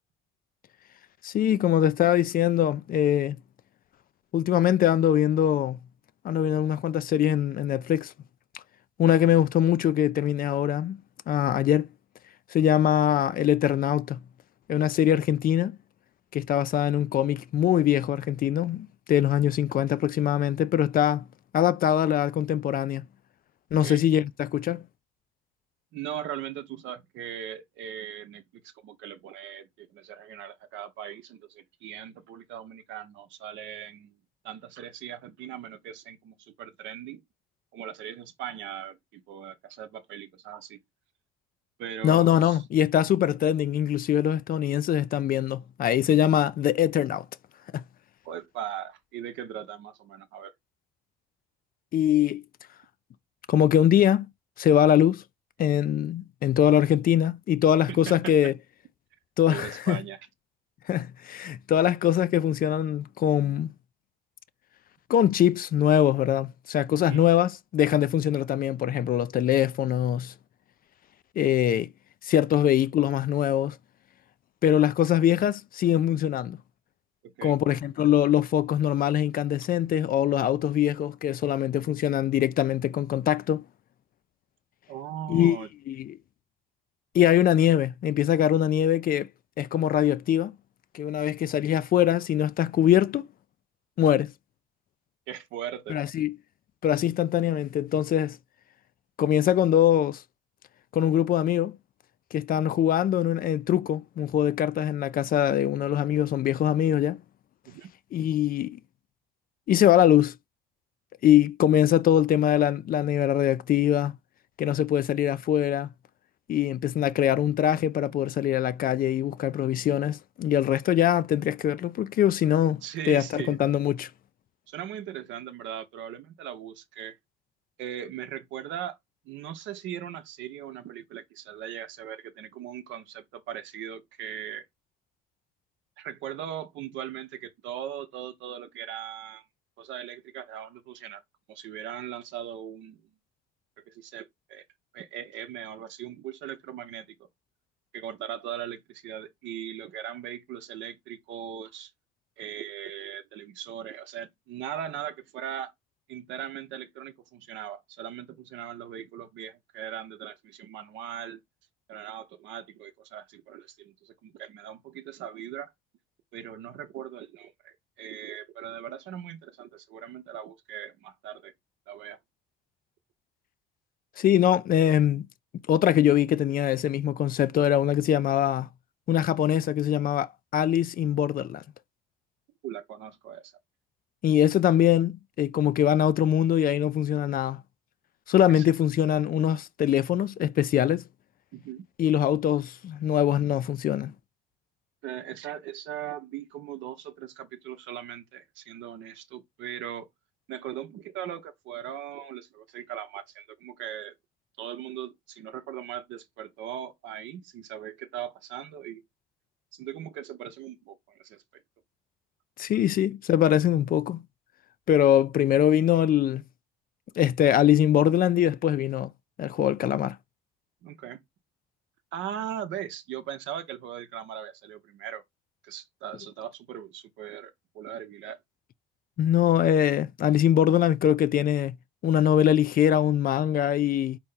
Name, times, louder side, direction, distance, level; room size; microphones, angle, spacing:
voice 1, 1.2-3.4 4.3-5.8 6.2-8.1 9.0-11.0 11.3-11.9 12.5-14.2 14.7-15.8 16.3-21.2 21.5-23.0 23.7-24.8 42.0-47.3 47.7-47.8 51.9-52.4 53.5-54.3 54.6-55.2 55.6-58.5 59.4-60.0 60.9-63.7 65.1-70.3 71.4-71.9 72.2-73.8 74.6-76.6 77.4-83.6 85.3-85.6 85.9-86.1 87.1-89.3 89.6-90.5 90.9-93.3 94.0-94.3 95.9-96.3 96.8-98.4 99.2-100.2 100.9-101.8 102.3-107.2 108.1-108.8 109.7-110.3 111.2-114.1 114.6-115.9 116.5-122.8 123.1-124.1 174.2-175.3 175.7-178.7 179.1-181.6 184.2-187.6 188.3-191.0 192.0-194.1 212.6-214.2 214.9-216.4 217.2-219.1 219.4-220.2 229.2-231.8 232.0-234.2, left 11 dB, 45° left, 0.4 m, -23 dB
voice 2, 25.9-34.1 34.4-37.2 37.7-40.8 41.8-42.6 48.2-50.5 57.9-58.3 59.5-60.2 66.9-67.2 77.2-77.6 84.9-85.7 95.3-96.0 107.7-107.9 122.8-123.6 124.7-127.2 127.8-129.0 129.2-134.7 136.0-139.4 139.8-141.2 141.5-143.0 143.8-144.6 144.9-147.1 147.9-151.9 152.4-155.7 156.1-161.4 161.9-165.7 166.3-171.5 171.9-172.2 182.6-183.5 188.5-188.7 191.5-191.8 195.0-200.1 200.5-204.1 204.6-209.0 209.7-211.6 220.8-221.2 222.1-225.2 225.6-228.4, right 10 dB, 65° right, 0.8 m, -39 dB
4.3 x 2.9 x 3.7 m
hypercardioid pair, 65°, 21 cm